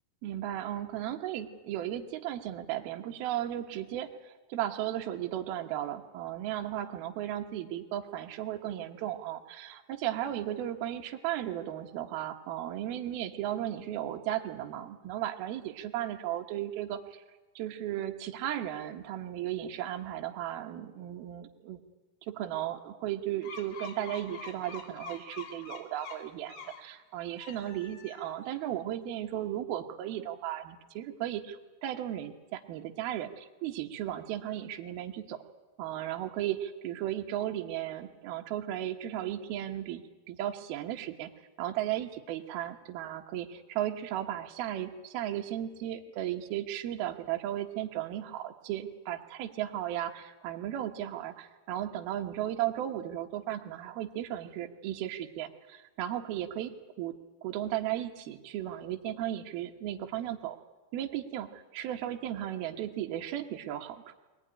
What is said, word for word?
明白，嗯，可能可以有一个阶段性的改变，不需要就直接就把所有的手机都断掉了，嗯，那样的话可能会让自己的一个反噬会更严重，嗯。而且还有一个就是关于吃饭这个东西的话，嗯，因为你也提到说你是有家庭的嘛，可能晚上一起吃饭的时候，对于这个就是其他人他们的一个饮食安排的话，嗯嗯嗯，就可能会就就跟大家一起吃的话，就可能会吃一些油的或者盐的。啊，也是能理解啊，但是我会建议说，如果可以的话，你其实可以带动人家你的家人一起去往健康饮食那边去走。啊，然后可以比如说一周里面，然后抽出来至少一天比比较闲的时间，然后大家一起备餐，对吧？可以稍微至少把下一下一个星期的一些吃的给它稍微先整理好，切把菜切好呀，把什么肉切好呀，然后等到你周一到周五的时候做饭，可能还会节省一些一些时间。然后可以也可以鼓鼓动大家一起去往一个健康饮食那个方向走，因为毕竟吃的稍微健康一点，对自己的身体是有好处。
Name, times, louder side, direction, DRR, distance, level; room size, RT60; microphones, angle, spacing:
voice 1, 0.2-17.2 17.6-21.8 22.2-35.4 35.8-41.3 41.6-56.7 57.0-57.1 57.4-60.6 60.9-64.1, right 12 dB, 70° right, 3 dB, 3.0 m, -35 dB
sound 1, 23.4-26.8 27.3-28.5, left 5 dB, 75° left, 5.4 m, -46 dB
24.0 x 18.0 x 10.0 m, 1.2 s
omnidirectional pair, 4.7 m